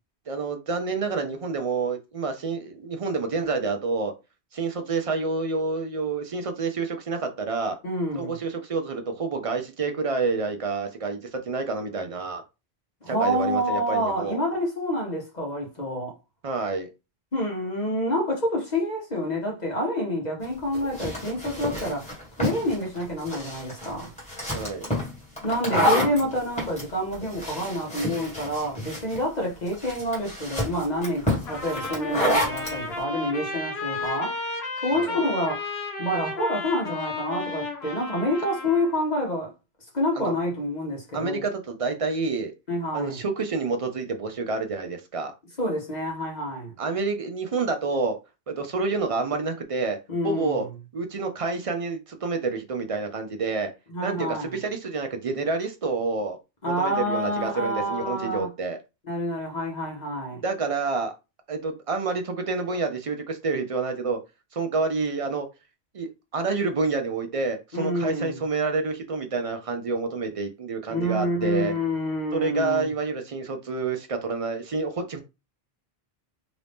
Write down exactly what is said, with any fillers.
であの、残念ながら日本でも、今、新日本でも現在であと、新卒で採用用、用新卒で就職しなかったら、う総合ん。就職しようとすると、ほぼ外資系くらいかしか行き先ないかなみたいな社会ではありません、やっぱり日はあ、いま本。だにそうなんですか、割と。はい。うーん、なんかちょっと不思議ですよね。だって、ある意味逆に考えたら、新卒だったら、トレーニングしなきゃなんないじゃないですか。はい。なんで、それでまたなんか時間も手もかかるなと思うから、別にだったら経験がある人で、まあ何年か、例えば専門学校だったりとか、ある意味優秀な人とか、そういう人のが、まあ楽は楽なんじゃないかなとかって、なんかアメリカはそういう考えが少なくはなあの、いと思うんですけアメリカど、だと大体、はいあの、は職種に基づいて募集があるじゃないですか。い。そうですね、はいはい。アメリカ、日本だと、えっとそういうのがあんまりなくて、うほぼ、ん、うちの会社に勤めてる人みたいな感じで、はいなんていうか、スペシャリストはい。じゃなくジェネラリストを求めてるような気がするんです、日本市場っあて。ー、なるなる、はいはいはい。だから、えっと、あんまり特定の分野で習熟してる必要はないけど、その代わり、あの、いあらゆる分野において、うその会社に染ん、められる人みたいな感じを求めているうー感じがあって、それがいわん、ゆる新卒しか取らない、新、ほち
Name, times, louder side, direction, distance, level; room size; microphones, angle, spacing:
voice 1, 0.3-4.1 4.5-7.8 8.2-12.4 13.1-14.4 16.4-16.9 24.5-24.9 34.9-35.2 40.2-40.3 41.1-42.5 42.9-45.3 46.8-48.2 48.5-50.0 50.2-50.7 50.9-53.7 54.0-56.4 56.6-58.8 60.4-61.1 61.5-64.2 64.5-65.5 65.9-71.7 72.3-75.2, right 4 dB, 45° right, 0.5 m, -28 dB
voice 2, 7.8-8.3 13.0-16.1 17.3-22.1 22.4-24.1 25.4-34.4 34.8-35.7 36.0-39.5 39.9-41.4 42.7-43.2 45.6-46.7 50.1-50.7 53.9-54.6 56.6-58.5 59.0-60.4 67.7-68.4 70.9-72.9, equal, 45° left, 1.1 m, -28 dB
sound 1, 20.4-32.8, left 1 dB, 5° left, 1.5 m, -29 dB
Trumpet, 31.5-38.9, left 3 dB, 80° left, 1.2 m, -33 dB
2.9 x 2.6 x 3.4 m
omnidirectional pair, 1.1 m